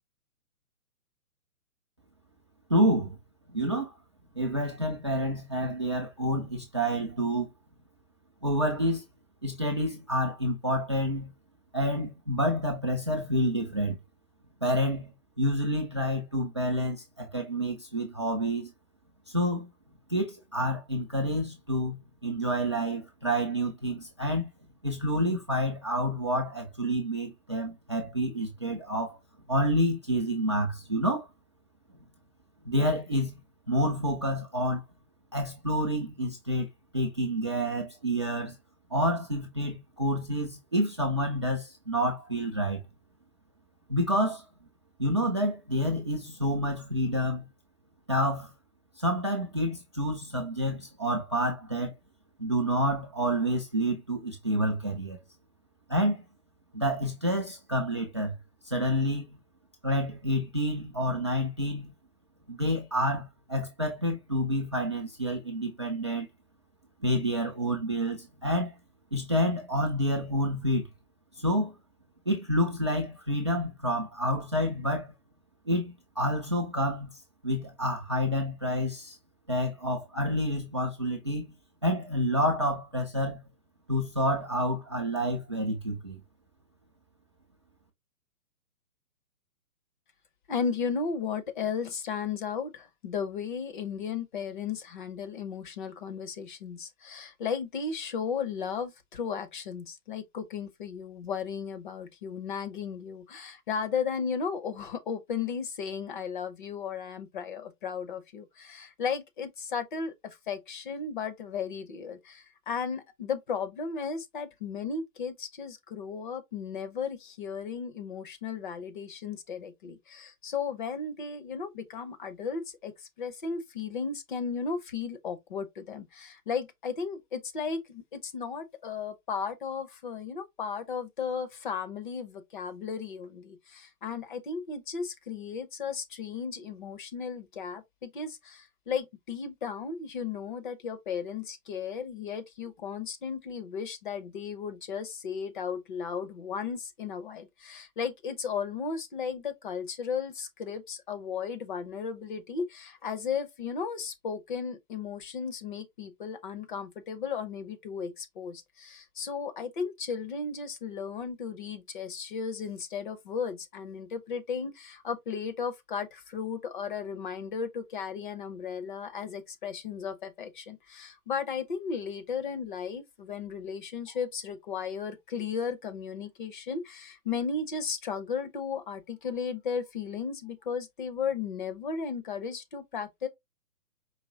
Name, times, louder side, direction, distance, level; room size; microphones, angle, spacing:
voice 1, 2.7-3.2 3.5-3.9 4.4-7.5 8.4-9.0 9.4-11.3 11.7-14.0 14.6-18.7 19.3-19.7 20.1-22.0 22.2-24.5 24.8-29.2 29.5-31.3 32.7-33.4 33.7-34.8 35.3-36.7 36.9-38.5 38.9-42.8 43.9-44.5 45.0-47.5 48.1-48.5 49.0-51.9 52.4-55.2 55.9-56.2 56.7-58.4 58.6-59.3 59.8-61.9 62.5-66.3 67.0-68.7 69.1-70.9 71.4-71.7 72.3-75.1 75.7-77.2 77.4-79.2 79.5-81.5 81.8-83.5 83.9-86.2, equal, 20° right, 0.4 m, -28 dB
voice 2, 90.5-183.3, left 6 dB, 35° left, 0.8 m, -35 dB
4.8 x 2.9 x 2.7 m
hypercardioid pair, 140°, 44 cm